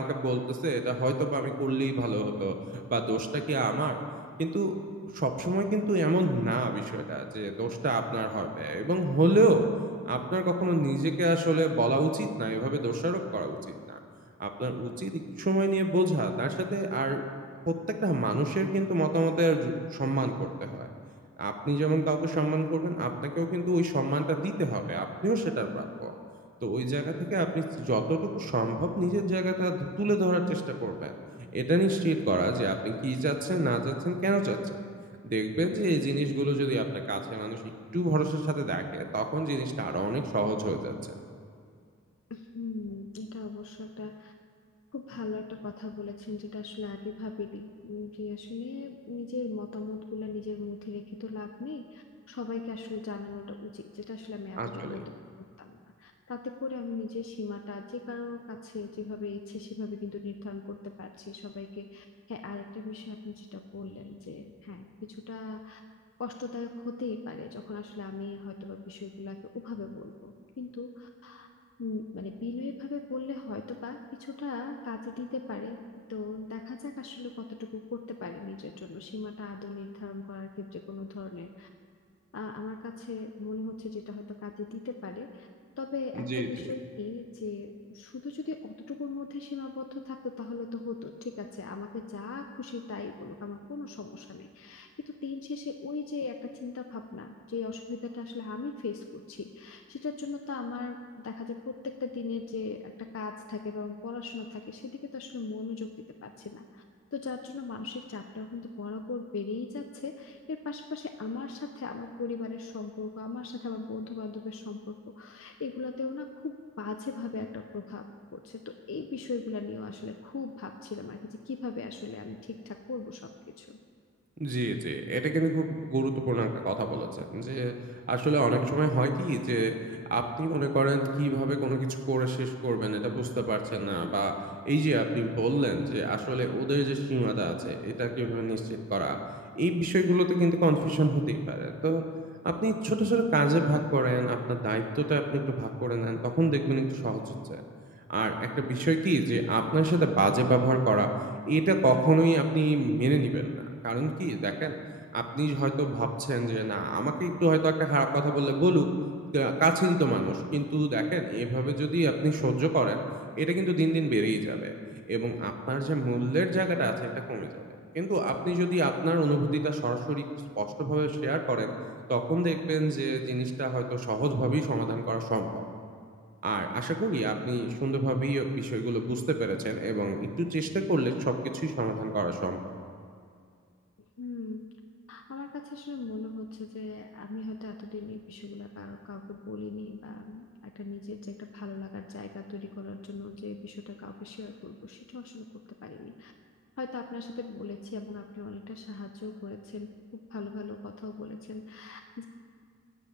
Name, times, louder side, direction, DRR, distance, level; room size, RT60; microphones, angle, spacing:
voice 1, 0.0-4.0 4.4-4.7 5.1-9.7 10.1-13.6 13.9-14.0 14.4-17.2 17.7-17.8 18.0-20.9 21.4-26.1 26.6-31.1 31.5-34.6 35.2-37.6 37.9-40.9 54.6-55.0 86.2-86.5 124.4-127.7 128.1-134.3 134.7-139.2 139.6-142.0 142.4-147.6 148.1-151.1 151.5-154.7 155.1-158.9 159.3-163.0 163.4-164.7 165.1-167.6 167.9-170.2 170.6-171.7 172.1-175.6 176.4-181.3 181.6-182.6, right 2 dB, 40° right, 7 dB, 0.8 m, -27 dB
voice 2, 42.3-44.3 44.9-55.0 55.6-65.8 66.2-71.5 71.8-75.8 76.1-81.7 82.3-85.5 85.8-105.9 106.2-106.8 107.1-118.1 118.3-123.3 123.6-123.8 184.2-184.6 185.1-195.5 195.8-196.3 196.8-202.3, left 4 dB, 80° left, 4 dB, 0.5 m, -38 dB
11.5 x 7.0 x 8.4 m, 2.2 s
head